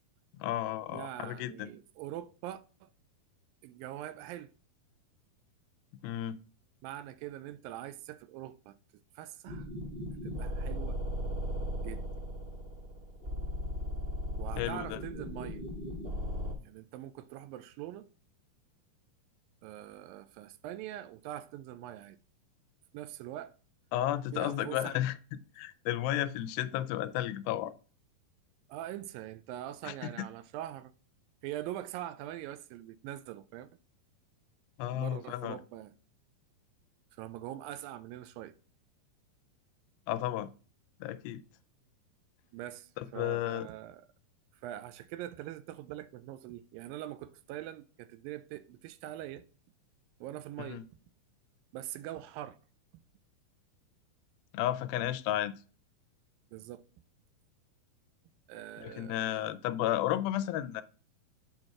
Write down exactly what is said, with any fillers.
اه اه اه حر جدا. يعني اوروبا الجو هيبقى حلو. امم. معنى كده ان انت لو عايز تسافر اوروبا تتفسح هتبقى حلوه جدا، حلو وهتعرف ده. تنزل ميه. يعني انت ممكن تروح برشلونه آه، في اسبانيا وتعرف تنزل ميه عادي في نفس الوقت. اه انت فيها قصدك بقى فسح. المية في الشتاء بتبقى تلج طبعا. اه انسى انت اصلا يعني على شهر، هي يا دوبك سبعة تمانية بس اللي بيتنزلوا فاهم، اه بره في فاهم. اوروبا يعني، عشان هم جوهم اسقع مننا شويه. اه طبعا، ده اكيد. بس ف طب آه، فعشان كده انت لازم تاخد بالك من النقطه دي. يعني انا لما كنت في تايلاند كانت الدنيا بت... بتشتي عليا وانا في الميه، مم. بس الجو حر. اه فكان قشطة عادي. بالظبط. لكن آه... آه، طب آه، اوروبا مثلا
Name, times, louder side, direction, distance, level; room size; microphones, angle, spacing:
voice 1, 0.4-1.7 6.0-6.4 14.6-15.0 23.9-27.7 29.8-30.3 34.8-35.6 40.1-40.5 41.0-41.4 43.0-43.7 50.6-50.8 54.5-55.5 58.8-60.8, left 13 dB, 90° left, 2.4 m, -33 dB
voice 2, 0.9-2.9 3.6-4.5 6.8-8.8 9.2-9.7 10.2-11.0 11.8-12.0 14.4-15.6 16.6-18.1 19.6-22.2 22.9-23.5 24.3-25.0 28.7-30.9 31.4-33.7 34.9-35.9 37.2-38.6 42.5-44.1 44.6-49.5 50.2-50.8 51.7-52.6 56.5-56.8 58.5-59.5, right 13 dB, 80° right, 2.2 m, -43 dB
sound 1, 9.4-16.5, left 1 dB, 30° right, 1.0 m, -37 dB
8.7 x 4.1 x 4.7 m
omnidirectional pair, 4.1 m